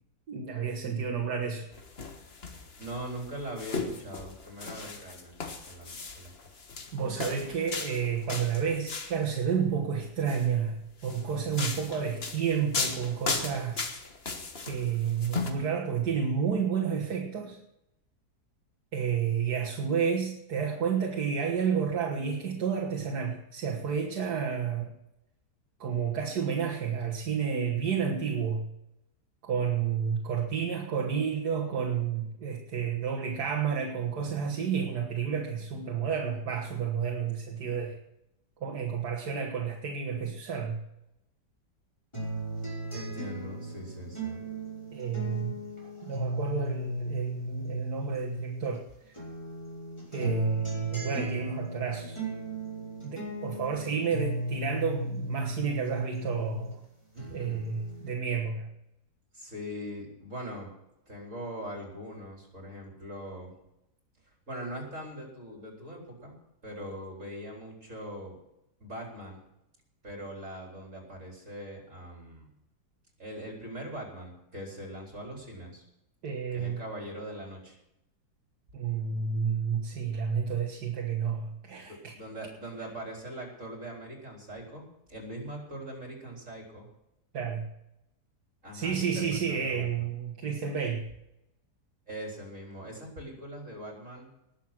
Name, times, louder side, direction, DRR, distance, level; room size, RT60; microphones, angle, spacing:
voice 1, 0.3-1.7 6.9-13.8 14.7-17.6 18.9-24.9 25.8-28.7 29.4-38.0 38.6-40.8 44.9-45.6 46.1-49.1 50.1-52.2 53.0-56.8 57.3-58.7 76.2-76.8 78.7-82.1 87.3-87.7 88.7-91.1, right 6 dB, 70° right, -1 dB, 2.0 m, -30 dB
sound 1, 1.7-9.2 10.1-10.5 11.0-15.5, left 4 dB, 40° left, 1.5 m, -37 dB
voice 2, 2.8-6.3 42.9-44.5 57.1-57.7 59.3-60.7 61.1-63.5 64.5-68.4 68.8-69.4 70.0-72.5 73.2-75.8 76.5-77.8 81.8-86.9 88.6-90.0 92.1-94.3, right 1 dB, 45° right, -1 dB, 4.6 m, -41 dB
sound 2, 42.1-48.8 49.2-56.8 57.2-58.1, right 1 dB, 15° left, 5.3 m, -36 dB
19.5 x 7.4 x 6.1 m, 0.83 s
omnidirectional pair, 1.8 m